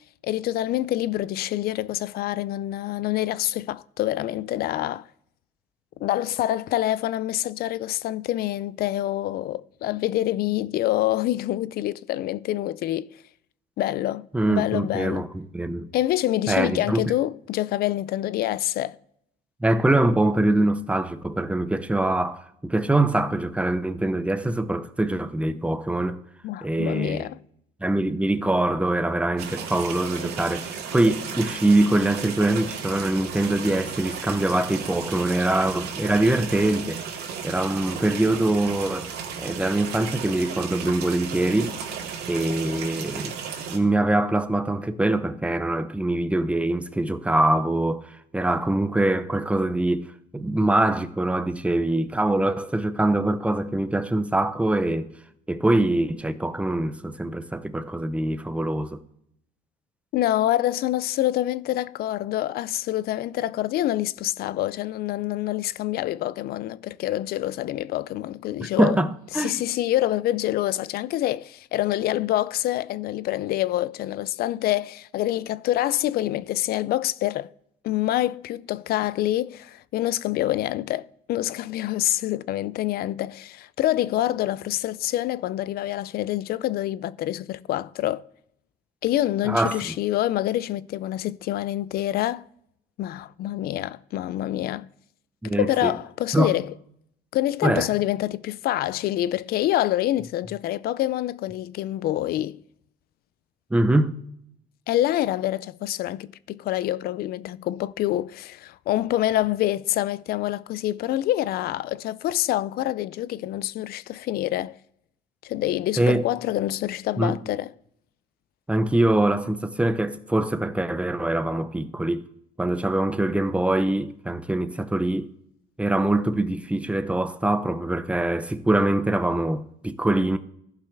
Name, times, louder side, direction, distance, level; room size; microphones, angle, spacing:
voice 1, 0.2-5.1 6.0-13.1 13.8-15.3 15.9-19.0 26.4-27.4 60.1-69.0 69.4-77.5 77.8-88.2 89.0-92.5 93.0-94.9 95.4-96.7 97.3-102.6 104.9-114.7 115.4-117.7, left 14 dB, 65° left, 0.4 m, -26 dB
voice 2, 14.3-15.9 16.5-17.1 19.6-26.2 26.6-27.3 27.8-37.0 37.4-39.1 39.4-41.8 42.3-43.4 43.7-55.1 55.5-59.0 68.6-69.6 89.4-89.9 95.4-95.9 96.3-96.5 97.6-97.9 103.7-104.1 116.0-116.2 117.2-117.4 118.7-122.2 122.6-125.3 125.8-130.4, right 1 dB, 5° right, 0.6 m, -23 dB
sound 1, 29.4-43.8, right 7 dB, 70° right, 2.2 m, -34 dB
15.0 x 5.6 x 3.3 m
cardioid pair, 110°, 17 cm